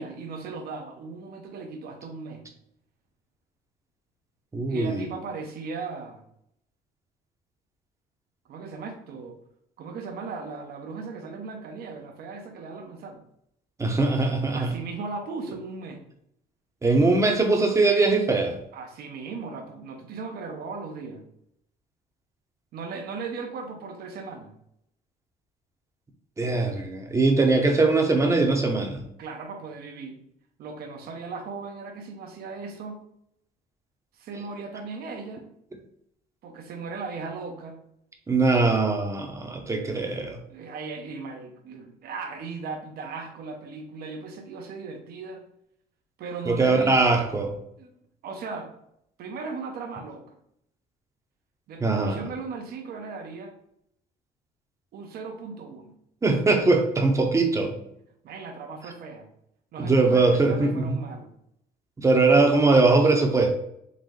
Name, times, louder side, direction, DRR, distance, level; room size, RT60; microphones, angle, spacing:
voice 1, 0.0-2.4 4.7-6.2 8.5-9.4 9.8-13.2 14.5-16.0 18.7-21.2 22.7-24.5 29.2-30.2 30.6-33.0 34.1-35.4 36.4-37.8 40.5-45.5 46.2-47.1 47.8-47.9 48.2-48.7 49.2-50.4 51.7-53.6 54.9-55.9 58.2-59.3 59.7-61.3, right 4 dB, 65° right, 4 dB, 0.9 m, -37 dB
voice 2, 4.5-5.1 13.8-14.7 16.8-18.6 26.4-29.0 38.3-40.4 46.5-47.5 51.8-52.2 56.2-57.7 59.8-61.0 62.0-63.5, right 3 dB, 15° right, 3 dB, 0.8 m, -21 dB
3.9 x 3.3 x 3.2 m, 0.74 s
cardioid pair, 110°, 17 cm